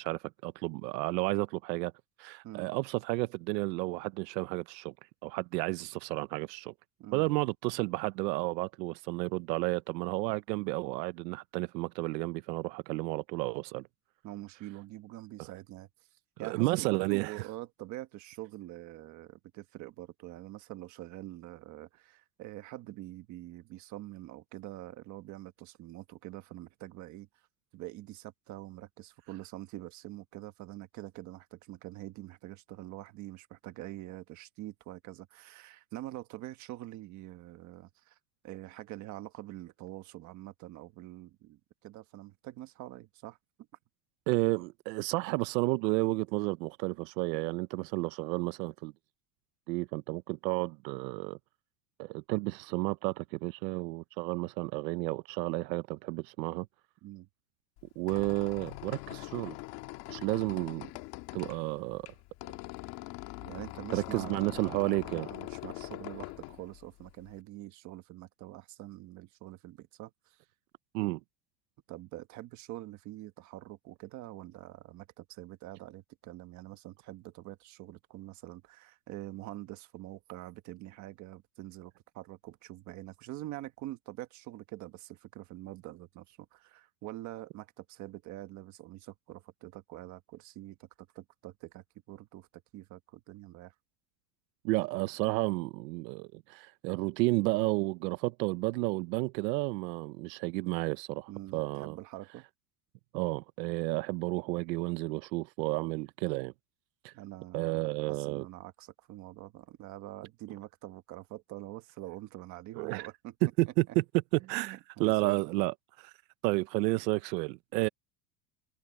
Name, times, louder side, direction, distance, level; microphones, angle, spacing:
voice 1, 0.0-1.9 2.2-4.9 5.2-6.7 7.1-13.8 16.4-17.4 44.3-48.9 49.7-51.4 52.0-56.7 58.0-59.5 60.1-60.9 61.3-62.0 63.9-65.3 70.9-71.2 94.6-102.0 103.1-106.5 107.0-107.1 107.5-108.5 112.7-113.0 113.4-114.0 114.5-116.1 116.4-117.9, right 22 dB, 85° right, 0.9 m, -32 dB
voice 2, 7.0-7.3 14.2-15.9 16.4-27.3 27.7-38.2 38.4-43.4 57.0-57.3 60.4-60.7 63.4-64.6 65.1-70.4 71.9-90.9 91.1-92.5 92.7-93.7 101.3-102.5 107.1-113.3 113.9-114.0 114.4-115.4 117.8-117.9, right 16 dB, 35° right, 1.4 m, -45 dB
Squeak, 57.8-67.4, left 21 dB, 50° left, 1.7 m, -43 dB
cardioid pair, 175°, 49 cm